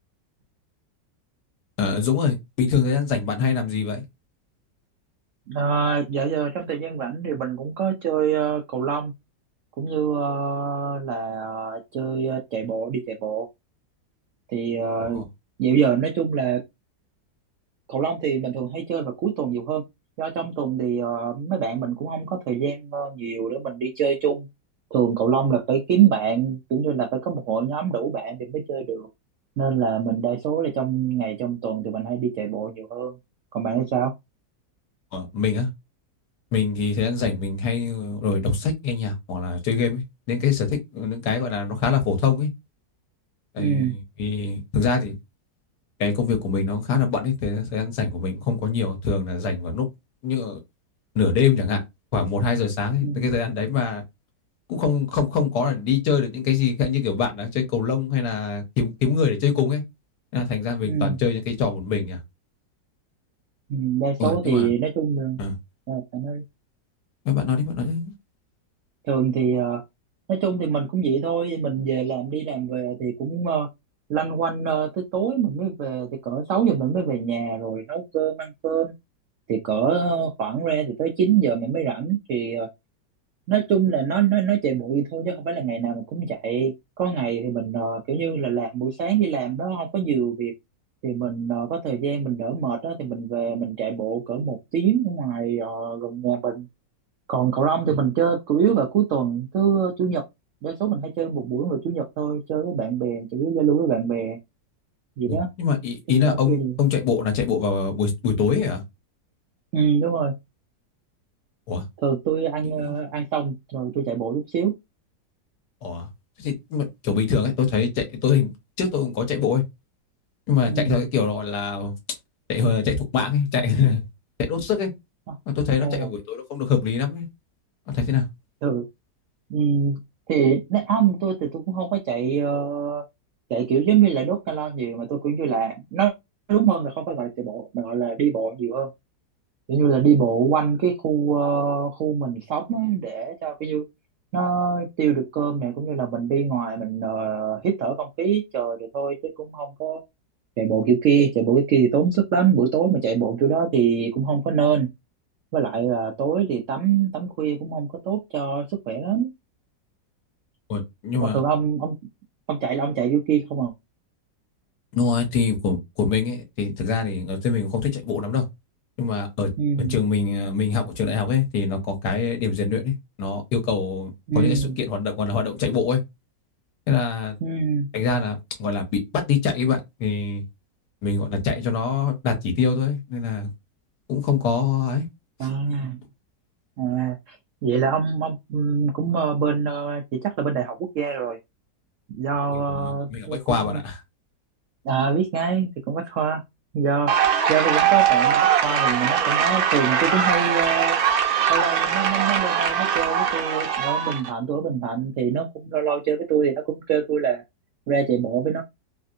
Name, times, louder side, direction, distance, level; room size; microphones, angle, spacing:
voice 1, 1.8-4.0 15.0-15.2 35.1-35.7 36.5-42.5 43.5-45.2 46.0-49.9 50.2-50.6 51.1-51.8 52.1-54.0 54.7-59.8 60.3-62.2 64.2-64.7 65.4-65.5 67.2-68.1 105.3-108.8 111.7-111.8 112.7-113.0 115.8-116.1 116.4-119.6 120.5-122.2 122.5-124.0 124.4-124.9 125.5-127.3 127.9-128.3 160.7-161.4 164.9-168.5 169.0-169.5 169.8-174.1 174.3-176.0 176.9-177.4 177.9-180.4 181.0-183.5 184.1-185.1 185.4-185.5 192.5-194.0, left 6 dB, 70° left, 1.4 m, -24 dB
voice 2, 5.5-9.1 9.8-13.5 14.5-15.2 15.6-16.6 17.9-19.8 20.2-24.5 24.9-29.1 29.6-33.1 33.5-34.1 43.6-43.9 53.0-53.3 60.8-61.2 63.7-65.4 65.9-66.4 69.0-69.8 70.3-73.7 74.1-78.9 79.5-82.7 83.5-90.5 91.0-96.7 97.3-100.2 100.6-104.4 105.2-105.5 106.2-106.7 109.7-110.3 112.0-114.7 120.7-121.0 125.3-125.4 125.8-126.1 128.6-128.8 129.5-130.0 130.3-133.0 133.5-136.1 136.5-138.9 139.7-143.8 144.3-150.0 150.6-154.9 155.5-159.3 161.2-162.0 162.5-163.7 165.0-165.1 169.6-170.0 174.3-174.8 177.4-177.9 185.4-186.0 186.8-187.4 187.6-191.4 192.2-193.8 194.8-196.4 196.7-201.0 201.5-207.4 207.9-208.6, right 7 dB, 90° right, 0.6 m, -24 dB
sound 1, 197.1-204.3, right 8 dB, 65° right, 1.1 m, -21 dB
3.2 x 2.6 x 2.4 m
omnidirectional pair, 1.9 m